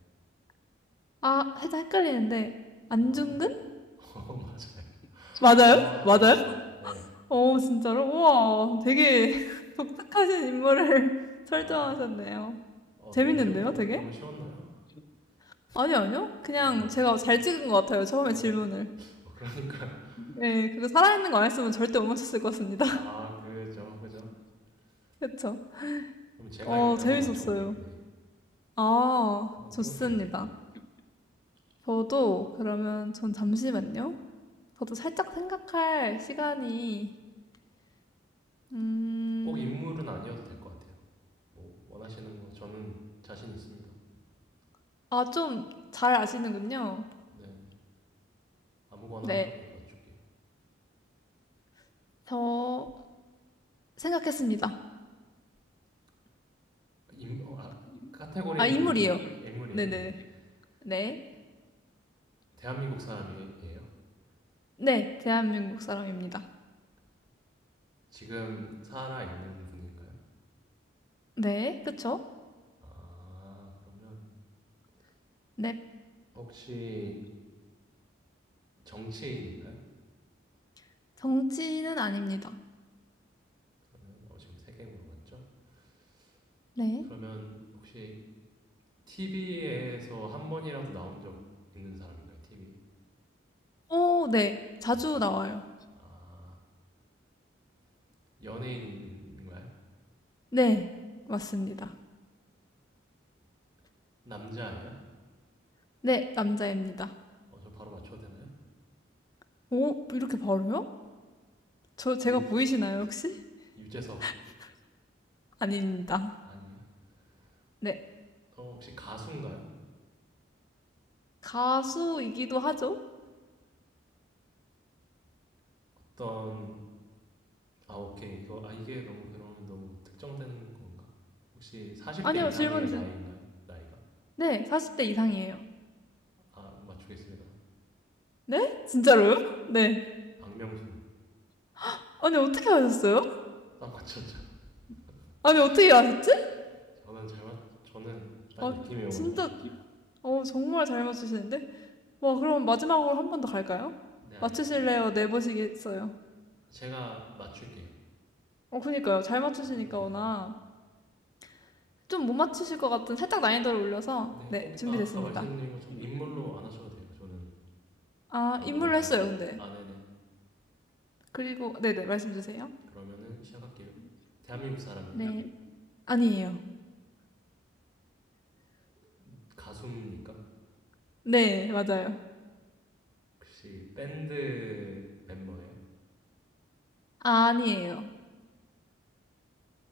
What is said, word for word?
아, 살짝 헷갈리는데 안중근? 어, 맞아요. 맞아요? 맞아요? 네. 어, 진짜로? 우와, 되게 독특하신 인물을 설정하셨네요. 어, 너무 재밌는데요, 쉬웠, 너무 되게? 쉬웠나요? 아니요, 아니요. 그냥 제가 잘 찍은 것 같아요, 처음에 질문을. 어, 그러니까요. 네, 그거 살아있는 거 아니었으면 절대 못 맞췄을 것 같습니다. 아, 그죠, 그죠. 그쵸? 그럼 제가 어, 이번에 한번 재밌었어요. 내볼게요. 아, 어, 해보세요. 좋습니다. 저도 그러면 전 잠시만요. 저도 살짝 생각할 시간이, 꼭 음, 인물은 아니어도 될 것 같아요. 뭐, 원하시는 거 저는 자신 있습니다. 아, 좀 잘 아시는군요. 네, 아무거나 네, 맞출게요. 저 생각했습니다. 인, 어, 아, 아, 카테고리는 인물이에요. 인물이에요? 인물이에요? 네네. 네. 대한민국 사람이에요? 네, 대한민국 사람입니다. 지금 살아있는 분인가요? 네, 그쵸? 아, 그러면 네. 혹시 정치인인가요? 정치는 아닙니다. 그러면 어, 지금 세 개 물어봤죠? 네. 그러면 혹시 티비에서 한 번이라도 나온 적 있는 사람인가요? 티비? 오, 네. 자주 나와요. 아, 연예인인가요? 네, 맞습니다. 남자예요? 네, 남자입니다. 어, 저 바로 맞춰도 되나요? 오, 이렇게 바로요? 저, 제가 보이시나요, 혹시? 유재석 아닙니다. 아니에요? 네. 어, 혹시 가수인가요? 가수이기도 하죠? 어떤 아 오케이 이거 아 이게 너무 그러면 너무 특정되는 건가? 혹시 사십 대 아니요, 이상의 질문, 주- 나이인가요? 나이가? 네, 사십 대 이상이에요. 아 맞추겠습니다. 네? 진짜로요? 네. 박명수. 아니, 어떻게 하셨어요? 딱 맞췄죠. 아니, 어떻게 아셨지? 저는 잘 맞, 저는 딱 아, 느낌이 오거든요. 진짜, 어, 정말 잘 맞추시는데? 와, 그럼 마지막으로 한 번 더 갈까요? 네 알겠습니다. 맞추실래요? 내보시겠어요? 제가 맞출게요. 어, 그니까요. 잘 맞추시니까 워낙. 좀 못 맞추실 것 같은 살짝 난이도를 올려서, 네, 네, 어, 아까 준비됐습니다. 말씀드린 것처럼 인물로 안 하셔도 돼요. 저는 아, 인물로 아무거나. 했어요, 근데. 아 네네. 그리고, 네네, 말씀 주세요. 그러면은 시작할게요. 대한민국 사람인가요? 네. 아니에요. 가수입니까? 네, 맞아요. 혹시 밴드 멤버예요? 아니에요.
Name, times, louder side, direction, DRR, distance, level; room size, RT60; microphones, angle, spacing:
voice 1, 1.2-2.5 2.9-3.5 5.3-6.9 7.3-11.1 11.5-12.6 13.1-14.1 15.7-18.9 20.3-23.0 25.2-26.1 26.7-27.8 28.8-30.5 31.9-34.1 34.8-37.1 38.7-39.7 45.1-45.7 45.9-47.0 49.2-49.5 52.3-52.9 54.0-54.7 58.0-58.1 58.6-59.3 59.7-60.1 60.8-61.2 64.8-66.4 71.4-72.2 75.6-75.8 81.2-82.5 86.8-87.0 93.9-95.6 100.5-100.9 101.3-101.9 106.0-107.1 109.7-110.8 112.0-113.4 114.2-114.3 115.6-116.3 117.8-118.0 121.4-123.0 132.2-133.0 134.4-135.6 138.5-139.4 139.7-140.0 141.8-143.2 145.4-146.5 148.6-148.9 149.2-149.5 150.2-151.6 152.2-153.9 154.4-156.1 158.7-160.5 162.1-165.5 165.9-166.0 168.3-169.6 171.3-172.7 175.1-175.5 176.1-176.6 181.3-182.2 187.2-188.1, left 2 dB, 20° left, 9 dB, 0.6 m, -27 dB
voice 2, 3.0-3.4 4.0-4.8 5.1-6.3 6.8-7.1 11.5-12.0 13.0-14.8 16.6-17.1 18.2-18.6 19.0-20.4 22.9-24.3 26.4-28.0 29.6-30.5 39.4-40.9 41.5-43.0 43.2-43.8 47.3-47.7 48.9-49.8 50.1-50.2 57.1-57.7 58.1-59.1 59.4-60.5 62.6-63.9 68.1-70.2 72.8-74.3 76.3-77.2 78.9-79.8 84.0-85.4 85.7-86.4 87.0-88.2 89.1-91.4 91.7-92.7 95.2-95.3 96.0-96.6 98.4-99.7 104.2-105.0 107.5-108.5 112.2-112.5 113.8-114.2 116.5-116.9 117.3-117.5 118.5-119.7 126.2-127.0 127.9-131.1 131.5-133.4 133.7-133.9 136.5-137.5 140.4-141.0 143.8-144.4 145.0-145.8 147.0-149.5 154.2-154.9 156.7-157.9 159.6-160.3 164.3-167.5 168.6-169.1 169.6-170.0 172.9-173.9 174.4-175.2 179.0-180.4 183.4-185.8, right 1 dB, 20° right, 2 dB, 2.0 m, -42 dB
13.0 x 8.9 x 9.1 m, 1.3 s
head